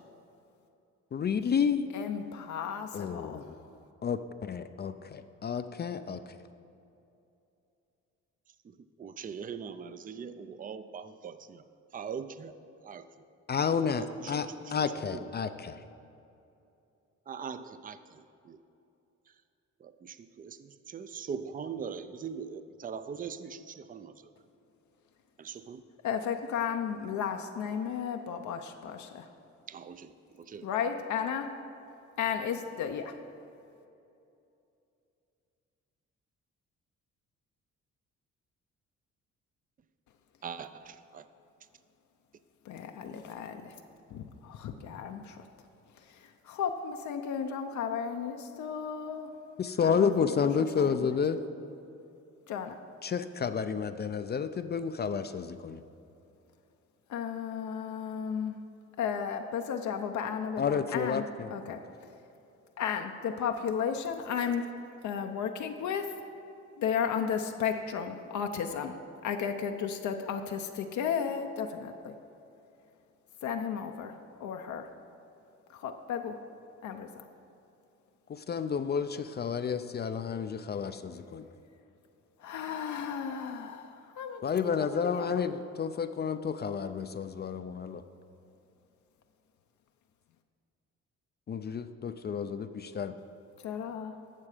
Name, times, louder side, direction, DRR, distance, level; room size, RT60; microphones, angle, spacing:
voice 1, 1.1-1.9 2.9-3.6 4.0-6.4 13.5-15.8 49.6-51.4 53.0-55.8 60.6-61.8 78.3-81.5 84.4-88.0 91.5-93.1, left 6 dB, 35° left, 10 dB, 0.4 m, -31 dB
voice 2, 1.9-3.5 26.0-29.3 30.6-31.5 32.2-33.2 42.6-43.8 44.1-45.5 46.0-49.4 49.8-51.4 52.5-52.8 57.1-58.6 59.0-61.8 62.8-64.7 65.0-66.2 66.8-69.0 69.2-72.1 73.4-74.9 75.7-76.4 76.8-77.3 82.4-85.4 93.6-94.2, left 7 dB, 70° left, 5 dB, 0.7 m, -34 dB
voice 3, 8.6-11.6 11.9-13.2 14.0-15.3 17.3-18.6 19.3-19.4 19.8-24.3 25.4-25.8 29.7-30.7 40.4-41.2, right 6 dB, 30° right, 12 dB, 0.5 m, -42 dB
12.0 x 7.3 x 5.0 m, 2.8 s
cardioid pair, 90°, 30 cm